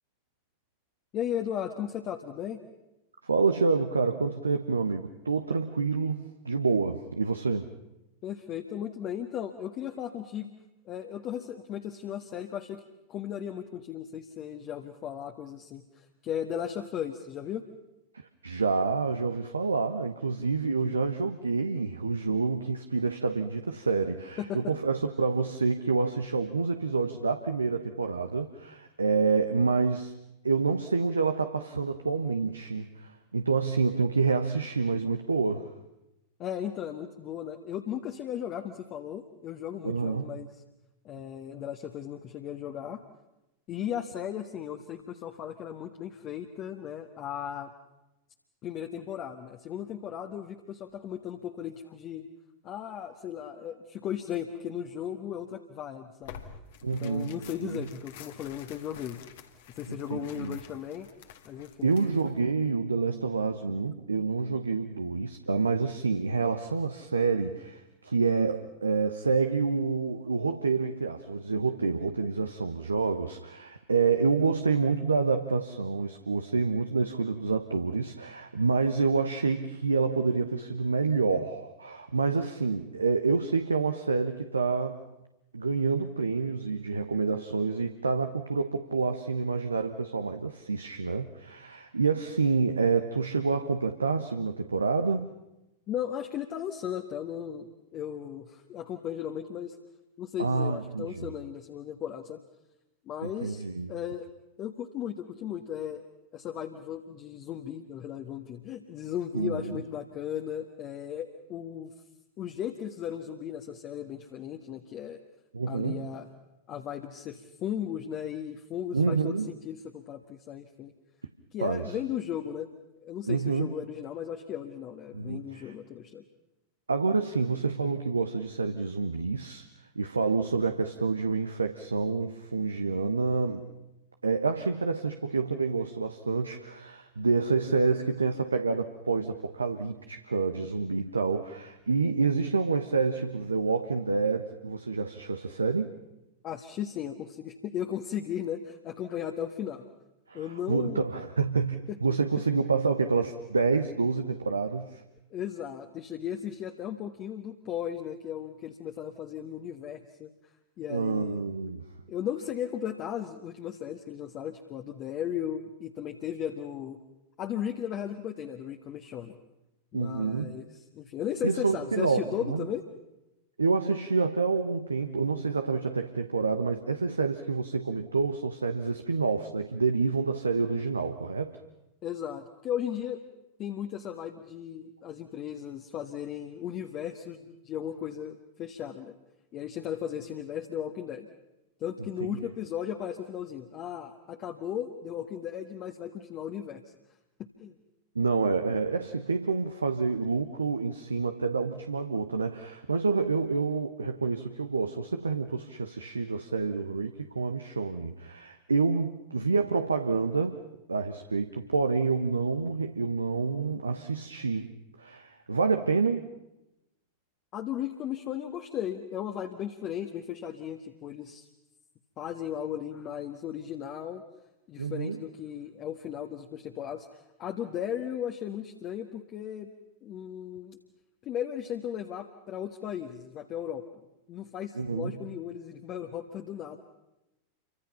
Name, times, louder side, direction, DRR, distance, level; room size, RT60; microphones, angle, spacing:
voice 1, 1.1-2.6 8.2-10.5 10.8-12.8 13.1-17.6 24.4-24.7 36.4-40.5 41.0-43.0 43.7-47.7 48.6-52.3 52.6-56.4 57.0-59.2 59.7-61.1 61.4-61.9 95.9-99.8 100.2-102.4 103.0-104.3 104.6-106.0 106.3-111.9 112.4-115.2 115.7-116.3 116.7-120.9 121.5-122.7 123.0-126.2 146.4-149.8 150.3-151.0 151.9-152.0 155.3-160.3 160.8-161.4 162.1-167.0 167.4-169.4 169.9-172.8 182.0-183.2 183.6-189.1 189.5-191.3 191.8-196.8 197.4-197.7 217.5-221.5 222.2-224.2 224.7-229.7 230.0-230.8 231.2-233.8 234.3-236.8, left 9 dB, 35° left, 4 dB, 1.6 m, -36 dB
voice 2, 3.2-7.7 18.4-30.1 30.4-35.7 39.8-40.4 56.8-57.3 57.6-57.9 59.9-60.6 61.8-85.0 85.5-95.3 100.4-101.3 103.2-103.9 109.3-109.8 115.5-116.1 118.9-119.5 121.6-121.9 123.3-123.7 125.1-125.7 126.9-129.6 130.0-133.6 134.2-145.9 150.3-155.0 160.9-161.8 169.9-170.6 171.4-172.7 173.6-181.5 192.3-192.4 198.1-210.6 210.9-214.7 215.0-216.3 224.8-225.2 234.7-235.2, right 4 dB, 75° right, 7 dB, 1.1 m, -28 dB
Tearing, 56.2-62.4, left 8 dB, 55° left, 2.0 m, -49 dB
29.0 x 25.0 x 5.7 m, 0.93 s
figure-of-eight pair, 90°, 0 cm